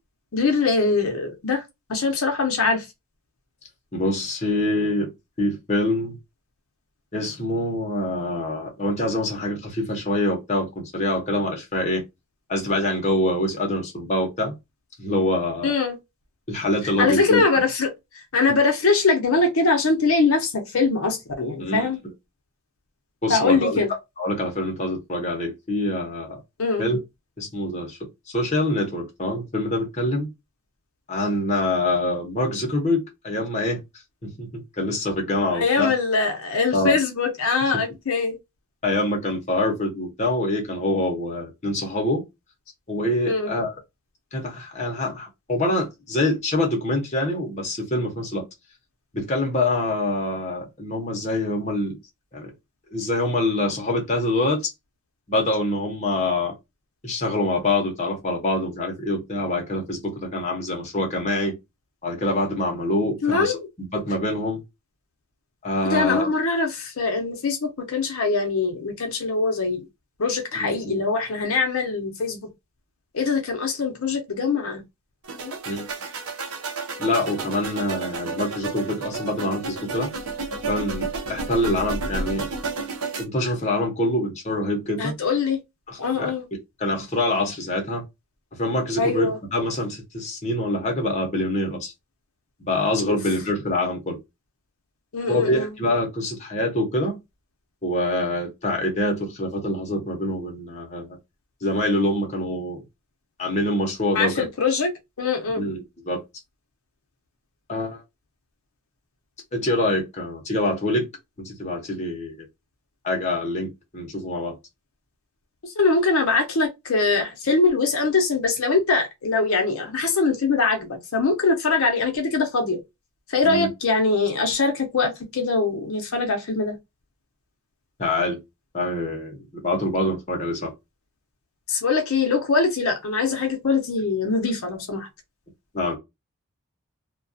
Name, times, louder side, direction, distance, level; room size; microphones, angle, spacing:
voice 1, 0.3-1.6 1.9-2.9 15.6-16.0 17.0-22.0 23.3-23.9 26.6-26.9 35.5-38.4 43.3-43.5 63.2-63.5 65.9-69.9 70.2-72.5 73.1-74.8 75.4-75.6 85.0-85.6 86.0-86.4 89.0-89.4 93.1-93.2 95.1-95.7 104.1-104.9 105.2-105.6 115.6-122.8 123.3-126.8 131.7-135.1, left 4 dB, 70° left, 0.6 m, -22 dB
voice 2, 3.9-5.1 5.4-6.2 7.1-12.0 12.5-14.5 15.0-15.7 16.5-17.6 21.6-21.9 23.2-23.8 24.2-26.4 26.8-27.0 27.4-30.3 31.1-33.8 34.2-35.9 36.7-37.0 37.7-37.8 38.8-42.2 42.9-43.7 44.3-48.5 49.1-52.0 52.3-52.5 52.9-54.7 55.3-56.6 57.0-61.6 62.0-63.6 63.9-64.6 65.6-66.3 70.6-71.0 75.7-75.9 77.0-80.1 80.7-82.5 83.2-85.2 85.9-86.3 86.8-88.0 88.6-91.9 92.6-94.2 95.3-97.2 97.8-101.2 101.6-102.8 103.4-104.5 105.6-106.2 107.7-108.0 109.5-111.1 111.4-112.5 113.0-114.5 123.4-123.7 128.0-128.4 128.7-130.7 135.7-136.0, left 1 dB, 30° left, 0.8 m, -25 dB
sound 1, 75.2-83.2, right 3 dB, 80° right, 0.7 m, -31 dB
2.3 x 2.2 x 2.5 m
head